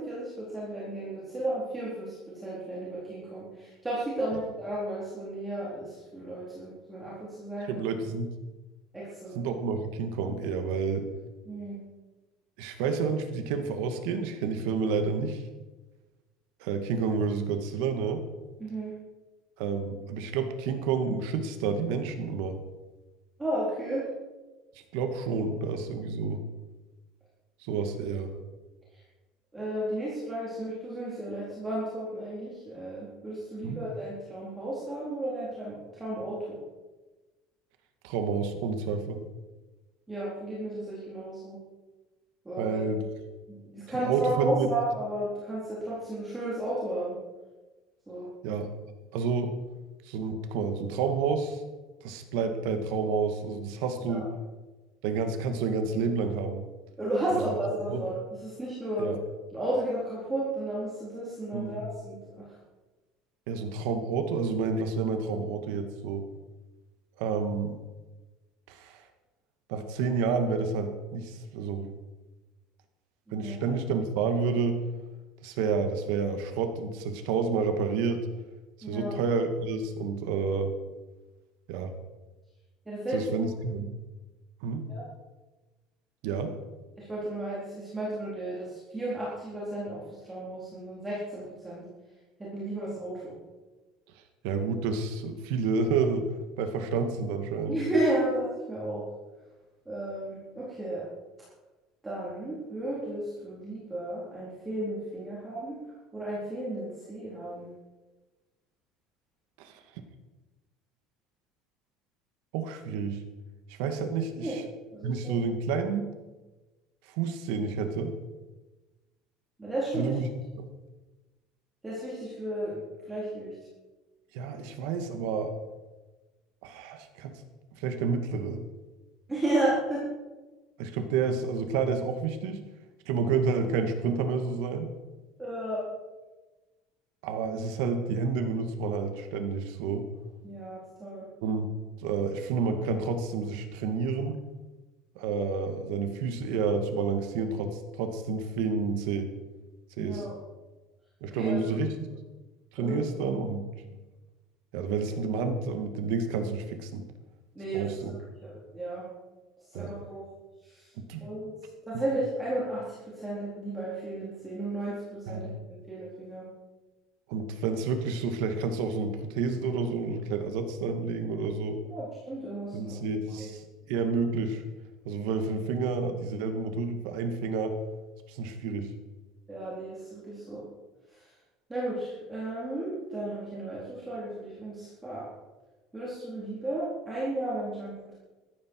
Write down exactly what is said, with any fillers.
vierzig Prozent werden gegen Godzilla und vierundfünfzig Prozent werden über King Kong. Ich glaube, es liegt auch noch daran, weil es so näher ist für Leute, so ein Affe zu sein. Ich glaube, Leute sind, sind doch immer für King Kong eher, weil hm. ich weiß ja noch nicht, wie die Kämpfe ausgehen. Ich kenne die Filme leider nicht. Äh, King Kong versus Godzilla, ne? Mhm. Ähm, aber ich glaube, King Kong schützt da die Menschen immer. Ah, okay. Ich glaube schon, da ist irgendwie so sowas eher. Äh, die nächste Frage ist für mich persönlich sehr leicht zu beantworten eigentlich. Äh, würdest du lieber dein Traumhaus haben oder dein Traum Traumauto? Traumhaus, ohne Zweifel. Ja, geht mir tatsächlich genauso. Weil es kann ein Traumhaus haben, aber du kannst ja trotzdem ein schönes Auto haben. So. Ja, also so ein, guck mal, so ein Traumhaus, das bleibt dein Traumhaus. Also das hast du, ja. dein ganz, kannst du dein ganzes Leben lang haben. Ja, du hast auch was davon. Das ist nicht nur, ja. ein Auto geht auch kaputt und dann musst du das und dann das und ach. Ja, so ein Traumauto, also mein, was wäre mein Traumauto jetzt so? Ähm, nach zehn Jahren wäre das halt nicht, also wenn ich ständig damit fahren würde, das wäre das wär ja Schrott und das hätte ich tausendmal repariert. Das wäre ja. so teuer alles und äh, ja. Ja, das wäre schon. Hm? Ja. Ja. Ich wollte nur eins, ich meinte nur, dass vierundachtzig Prozent aufs Traumhaus sind und sechzehn Prozent hätten lieber das Auto. Ja gut, dass viele bei Verstand sind anscheinend. Ja, das dachte ich mir auch. Ähm, okay. Dann würdest du lieber einen fehlenden Finger haben oder einen fehlenden Zeh haben? Auch schwierig. Ich weiß halt nicht, ich, wenn ich so den kleinen Fußzeh nicht hätte. Der ist schon wichtig. Der ist wichtig für Gleichgewicht. Ja, ich weiß, aber ach, ich kann vielleicht der mittlere. Ja. Ich glaube, der ist, also klar, der ist auch wichtig. Ich glaube, man könnte halt kein Sprinter mehr so sein. Ja. Aber es ist halt, die Hände benutzt man halt ständig so. Ja, das ist toll. Und äh, ich finde, man kann trotzdem sich trainieren, äh, seine Füße eher zu balancieren, trotz, trotz den fehlenden Zeh, Zehs. Ja. Ich glaube, wenn du so richtig trainierst dann und ja, weil das mit dem Hand, mit dem Links kannst du nicht fixen. Das nee, das ist, ja, das ist ja auch. Und tatsächlich einundachtzig Prozent hätten lieber einen fehlenden Zeh, nur neunzig Prozent hätten einen fehlenden Finger. Und wenn es wirklich so, vielleicht kannst du auch so eine Prothese oder so, einen kleinen Ersatz anlegen oder so. Ja, stimmt, irgendwas. Das ist eher möglich. Also weil für den Finger, dieselbe Motorik für einen Finger, ist ein bisschen schwierig. Ja, nee, ist wirklich so. Na gut, ähm, dann habe ich eine weitere Frage für dich. Und zwar, würdest du lieber ein Jahr lang Junk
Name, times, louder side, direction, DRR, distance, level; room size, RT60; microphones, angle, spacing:
voice 1, 0.0-2.2 2.4-5.9 6.1-7.8 8.9-9.3 11.5-11.8 18.6-18.9 23.4-24.0 25.3-25.5 28.1-28.2 29.5-36.6 40.1-41.6 42.5-42.8 43.5-47.2 48.1-48.2 54.1-54.2 57.0-58.2 58.4-59.1 59.5-62.4 73.3-73.5 78.8-79.1 82.9-83.2 84.9-85.0 87.0-88.7 88.9-90.0 90.3-91.8 92.4-93.4 97.7-99.0 99.9-101.0 102.0-105.8 106.1-107.7 114.4-114.5 114.9-115.3 119.6-120.1 121.8-122.8 123.1-123.5 129.3-130.0 135.4-135.8 140.4-141.2 150.0-150.3 151.3-151.6 152.8-153.0 157.6-157.9 158.4-159.0 159.7-160.2 161.2-161.5 161.9-165.5 165.9-166.4 171.9-173.0 179.5-180.6 181.7-185.3 185.9-188.1, right 1 dB, 10° right, -8 dB, 4.3 m, -33 dB
voice 2, 7.6-8.3 9.3-11.1 12.6-15.4 16.6-18.2 19.6-22.6 24.9-26.4 27.6-28.3 33.6-33.8 38.0-39.2 42.6-43.0 44.0-44.7 48.4-48.7 49.1-49.5 50.1-51.6 52.0-54.3 55.0-56.6 57.3-58.0 59.0-59.2 61.5-61.8 63.5-66.2 67.2-67.8 68.7-69.0 69.7-71.9 73.3-74.8 75.4-78.3 78.8-80.7 81.7-81.9 83.1-83.9 84.6-84.8 86.2-86.6 94.4-97.8 109.6-109.8 112.5-113.2 113.7-114.6 115.0-116.1 117.1-118.1 119.9-120.7 124.3-125.5 126.6-127.3 127.8-128.6 130.8-132.6 133.1-134.9 137.2-140.1 141.4-144.4 145.2-149.3 150.0-150.3 151.2-152.0 152.7-153.6 154.7-157.0 157.7-158.1 159.7-159.9 161.0-161.3 165.3-165.5 167.3-171.8 172.7-174.6 175.0-177.7 178.3-178.9, right 5 dB, 80° right, 7 dB, 2.2 m, -30 dB
14.5 x 14.5 x 4.8 m, 1.2 s
cardioid pair, 155°, 0 cm